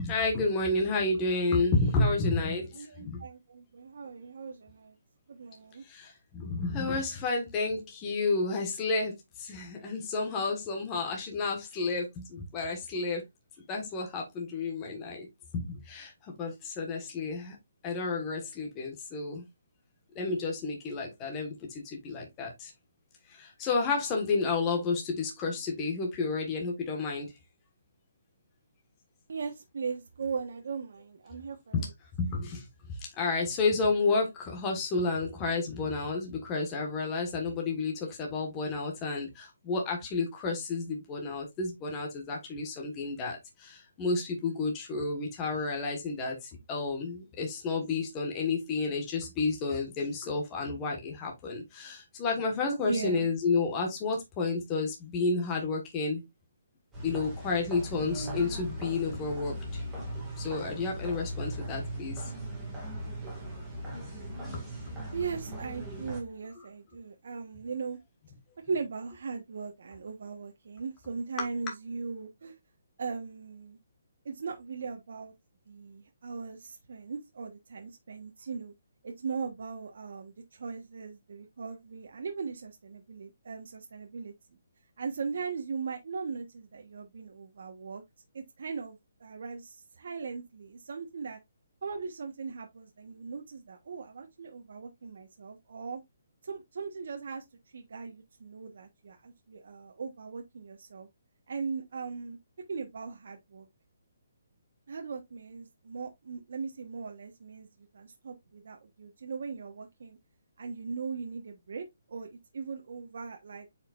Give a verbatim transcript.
Hi, good morning. How are you doing? How was your night? Fine, thank you. How are you? How was your night? Good morning. I was fine, thank you. I slept, and somehow, somehow, I should not have slept, but I slept. That's what happened during my night. But honestly, I don't regret sleeping, so let me just make it like that. Let me put it to be like that. So I have something I'd love us to discuss today. Hope you're ready and hope you don't mind. Yes, please go on. I don't mind. I'm here for it. All right, so it's on work hustle and quiet burnout because I've realized that nobody really talks about burnout and what actually causes the burnout. This burnout is actually something that most people go through without realizing that um it's not based on anything, it's just based on themselves and why it happened. So like my first question Yeah. is, you know, at what point does being hardworking, you know, quietly turns into being overworked? So uh, do you have any response to that, please? Yes, I do. Yes, I do. Um, you know, talking about hard work and overworking, sometimes you um it's not really about the hours spent or the time spent, you know. It's more about um the choices, the recovery, and even the sustainability um sustainability. And sometimes you might not notice that you're being overworked. It's kind of arrives silently. It's something that probably something happens, then you notice that, oh, I'm actually overworking myself, or some, something just has to trigger you to know that you are actually uh, overworking yourself. And um, talking about hard work, hard work means more, mm, let me say more or less means you can stop without guilt. You know, when you're working and you know you need a break, or it's even over like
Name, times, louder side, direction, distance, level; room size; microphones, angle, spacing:
voice 1, 0.0-3.2 5.8-13.2 13.7-15.3 15.5-17.6 17.8-19.4 20.1-22.7 23.3-27.3 31.7-31.9 32.2-32.7 33.0-56.2 57.0-59.8 60.4-62.3 64.5-64.6 71.4-71.5, left 3 dB, 15° left, 1.4 m, -31 dB
voice 2, 2.7-5.0 5.3-5.8 29.3-31.9 52.8-53.3 65.1-68.0 68.7-72.5 73.0-73.8 74.2-75.3 75.7-78.7 79.0-84.3 85.0-88.0 88.3-91.4 91.8-96.0 96.4-97.4 97.7-101.1 101.5-102.4 102.7-103.7 104.9-107.7 107.9-110.2 110.6-113.7, right 5 dB, 60° right, 1.2 m, -39 dB
sound 1, 56.9-66.2, right 1 dB, 5° right, 1.9 m, -38 dB
8.5 x 5.1 x 2.5 m
hypercardioid pair, 170°, 0 cm